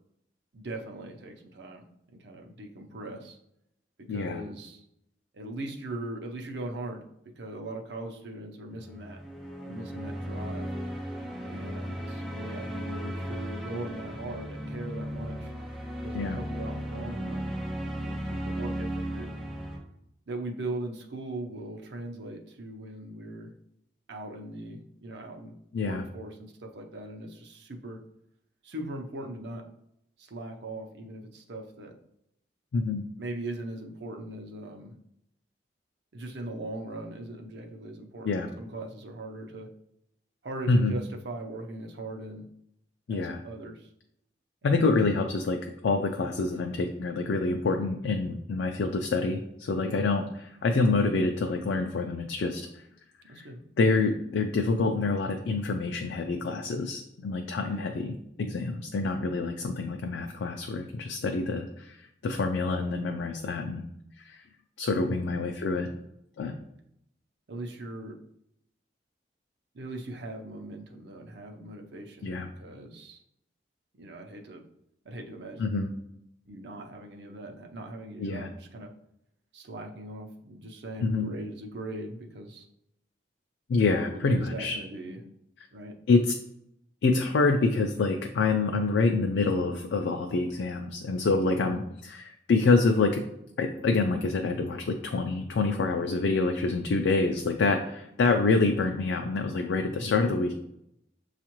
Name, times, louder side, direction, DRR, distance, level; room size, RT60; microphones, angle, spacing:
voice 1, 0.5-1.8 2.2-3.4 4.1-4.8 5.3-7.0 7.4-9.2 9.6-10.7 11.4-15.5 16.0-17.5 18.0-19.3 20.3-23.5 24.1-28.0 28.6-29.6 30.2-31.9 33.2-34.9 36.1-39.7 40.4-42.4 43.1-43.9 44.6-44.9 49.8-50.0 53.3-53.6 57.7-57.9 65.1-65.3 67.5-68.1 69.7-73.2 74.0-74.6 75.0-75.8 76.4-78.9 79.5-82.7 84.1-85.2 85.7-85.9 91.6-91.8 100.0-100.2, right 1 dB, 75° right, 3 dB, 0.6 m, -40 dB
voice 2, 4.1-4.4 16.1-16.4 25.7-26.0 32.7-33.0 38.2-38.5 40.7-41.0 43.1-43.4 44.6-52.8 53.3-53.5 53.8-63.8 64.2-64.4 64.8-65.9 66.4-66.6 72.2-72.5 75.6-75.9 78.2-78.5 81.0-81.3 83.7-84.8 86.1-86.3 87.0-93.2 93.6-100.5, left 3 dB, 80° left, 4 dB, 0.4 m, -27 dB
sound 1, 8.7-19.8, equal, ahead, 1.3 m, -36 dB
7.0 x 2.4 x 2.9 m, 0.78 s
head